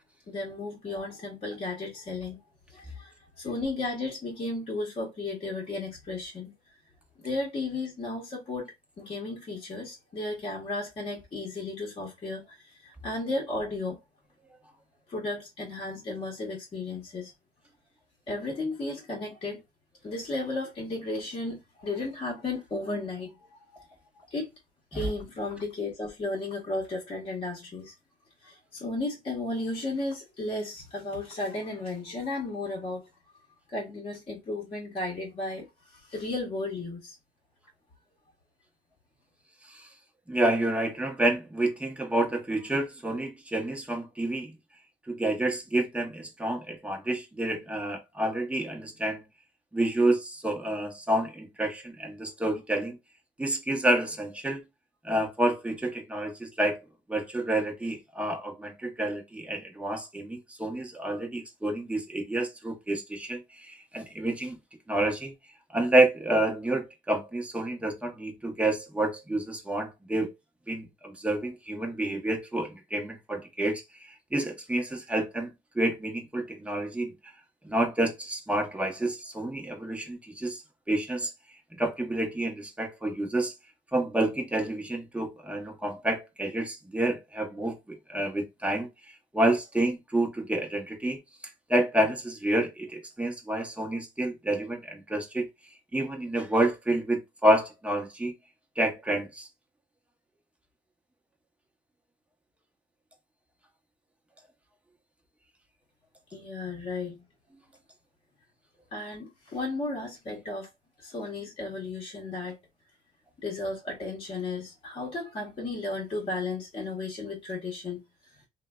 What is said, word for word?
then moved beyond simple gadget selling. Sony gadgets became tools for creativity and expression. Their T Vs now support gaming features, their cameras connect easily to software, and their audio products enhanced immersive experiences. Everything feels connected. This level of integration didn't happen overnight, it came from decades of learning across different industries. Sony's evolution is less about sudden invention and more about continuous improvement guided by real world use. Yeah, you're right. You know, when we think about the future, Sony's journeys from T V to gadgets give them a strong advantage. They uh, already understand visuals, so, uh, sound interaction, and the storytelling. These skills are essential uh, for future technologies like virtual reality, uh, augmented reality, and advanced gaming. Sony is already exploring these areas through PlayStation and imaging technology. Unlike uh, newer companies, Sony does not need to guess what users want. They've been observing human behavior through entertainment for decades. These experiences help them create meaningful technology, not just smart devices. Sony evolution teaches patience, adaptability, and respect for users. From bulky television to uh, you know, compact gadgets, they have moved with, uh, with time while staying true to their identity. That balance is rare. It explains why Sony is still relevant and trusted even in a world filled with fast technology tech trends. Yeah, right. And one more aspect of Sony's evolution that deserves attention is how the company learned to balance innovation with tradition.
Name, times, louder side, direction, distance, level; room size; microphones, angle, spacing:
voice 1, 0.3-2.4 2.7-6.5 7.2-14.0 15.1-17.3 18.3-19.6 20.0-23.4 23.7-23.9 24.3-24.5 24.9-27.9 28.4-33.1 33.7-37.2 106.3-107.2 108.9-110.7 111.0-112.6 113.4-118.0, left 2 dB, 35° left, 0.9 m, -34 dB
voice 2, 40.3-44.5 45.1-49.2 49.7-53.0 53.4-54.6 55.0-56.8 57.1-64.6 64.9-65.3 65.7-70.3 70.7-77.1 77.6-80.6 80.9-81.3 81.7-83.5 83.9-88.9 89.3-91.2 91.7-95.5 95.9-98.3 98.8-99.5, right 1 dB, 5° right, 0.7 m, -29 dB
3.1 x 2.2 x 2.2 m
cardioid pair, 110°, 17 cm